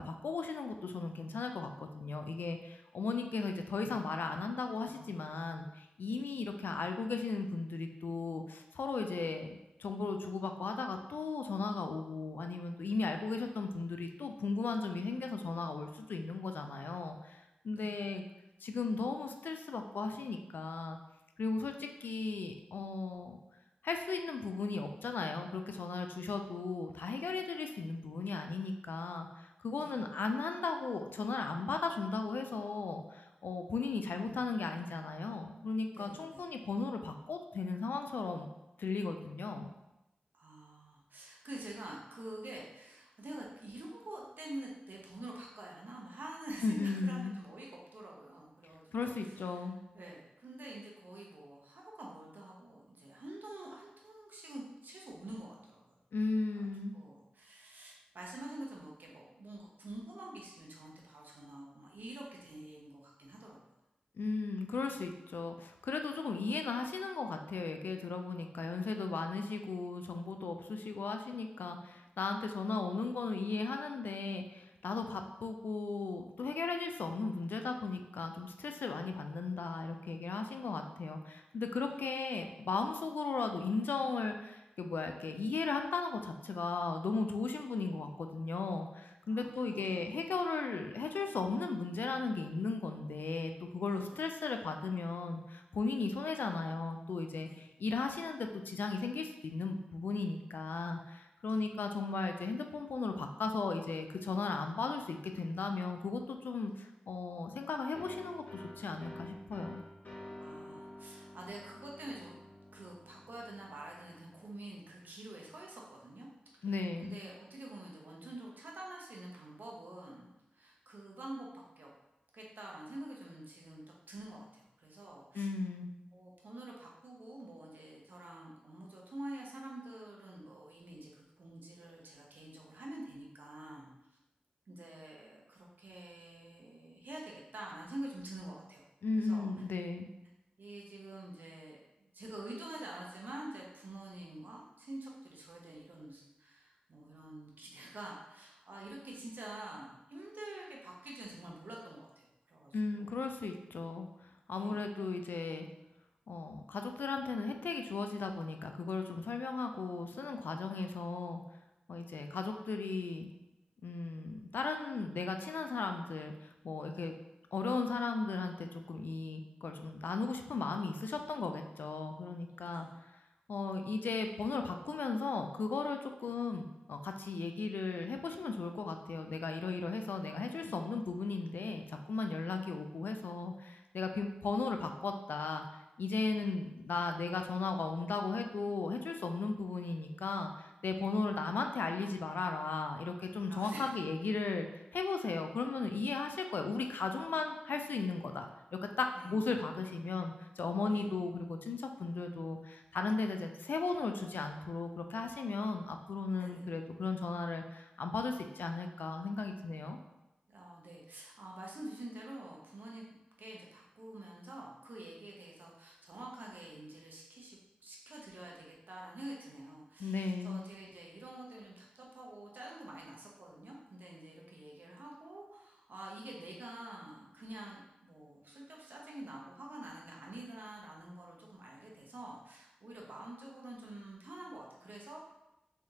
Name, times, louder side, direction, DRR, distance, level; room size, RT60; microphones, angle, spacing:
voice 1, 0.0-18.3 18.6-21.0 21.4-23.4 23.8-38.5 38.8-39.7 46.6-47.4 48.9-49.8 56.1-57.0 64.2-109.8 116.6-117.2 125.3-125.9 139.0-140.1 152.7-154.1 154.5-155.7 156.3-161.4 161.9-163.3 163.8-167.1 167.5-172.9 173.5-210.0 220.0-220.6, left 4 dB, 85° left, 6 dB, 0.3 m, -36 dB
voice 2, 17.7-18.1 29.8-29.9 35.9-36.4 40.3-49.7 49.9-55.9 56.5-56.7 56.9-63.6 81.9-82.0 89.3-90.1 93.9-94.0 97.4-97.6 101.5-101.6 110.4-112.3 112.7-121.9 122.3-125.5 126.1-133.9 134.7-138.8 139.1-139.5 140.6-153.1 154.5-154.8 172.6-172.9 186.3-186.4 193.5-193.9 199.1-199.4 200.9-201.1 206.4-206.7 210.5-213.0 213.4-235.2, right 1 dB, 70° right, -2 dB, 0.8 m, -48 dB
sound 1, 107.9-115.4, left 1 dB, 55° left, 0.8 m, -51 dB
3.5 x 3.4 x 2.8 m, 0.95 s
cardioid pair, 60°, 3 cm